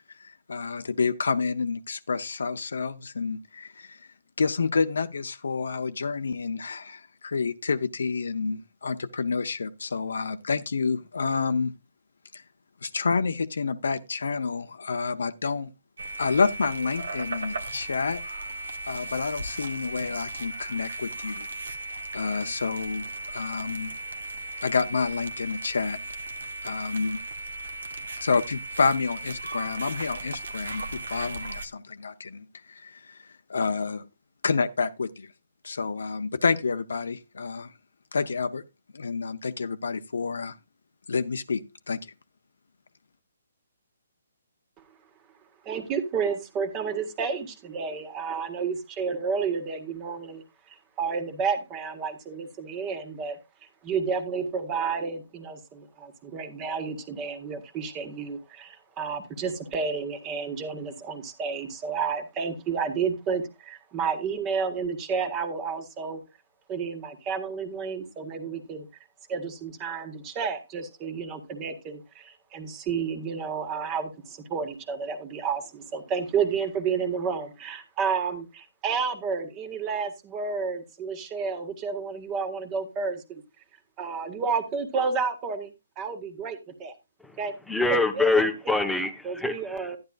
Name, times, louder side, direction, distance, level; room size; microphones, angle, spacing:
voice 1, 0.1-4.1 4.4-11.8 12.3-12.4 12.8-15.7 16.2-18.2 18.9-21.5 22.1-23.9 24.6-26.0 26.6-27.2 28.2-34.0 34.4-35.3 35.6-37.7 38.1-38.6 38.9-40.6 41.1-42.1, left 4 dB, 75° left, 0.7 m, -29 dB
sound 1, 16.0-31.7, right 2 dB, 75° right, 1.3 m, -36 dB
voice 2, 45.6-53.4 53.8-66.2 66.7-68.9 69.3-83.4 84.0-86.9 87.4-87.5 88.1-88.2 89.2-90.0, right 5 dB, 25° right, 1.6 m, -31 dB
voice 3, 87.7-89.9, left 2 dB, ahead, 1.0 m, -25 dB
12.0 x 10.5 x 2.4 m
hypercardioid pair, 140°, 0 cm